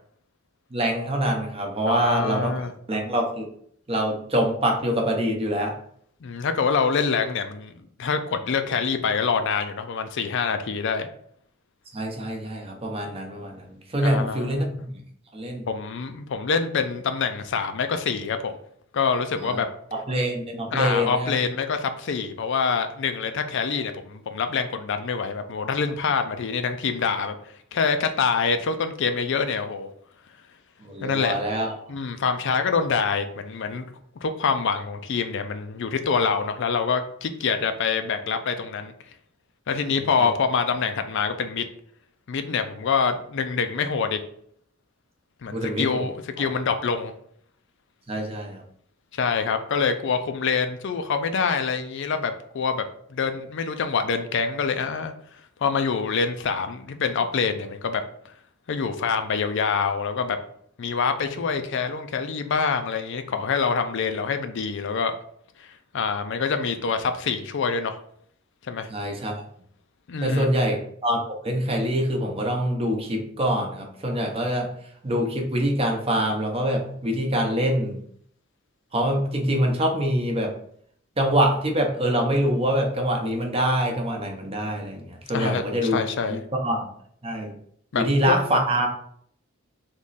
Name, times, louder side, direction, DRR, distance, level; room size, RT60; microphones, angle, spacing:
voice 1, 0.7-2.5 2.9-3.4 3.9-5.7 11.9-14.9 15.3-15.6 19.4-19.6 20.1-21.4 30.8-31.7 40.0-40.3 45.5-46.0 48.1-48.6 68.9-69.4 70.2-71.2 71.4-74.7 75.0-78.0 78.9-80.5 81.2-86.0 86.6-86.9 87.2-87.5 87.9-88.9, equal, 30° right, 2 dB, 0.8 m, -25 dB
voice 2, 1.9-2.7 6.2-7.7 8.0-11.1 14.0-14.7 15.7-18.5 18.9-19.7 20.7-27.4 27.7-29.9 31.0-31.5 31.9-33.9 34.2-38.9 39.7-41.6 42.3-44.2 45.4-47.1 49.1-52.8 53.1-55.1 55.6-58.0 58.7-60.4 60.8-65.1 65.6-65.7 65.9-68.0 68.7-68.9 70.1-70.5 85.3-86.4 87.9-88.4, left 5 dB, 60° left, 8 dB, 0.4 m, -25 dB
3.6 x 3.1 x 4.0 m, 0.65 s
head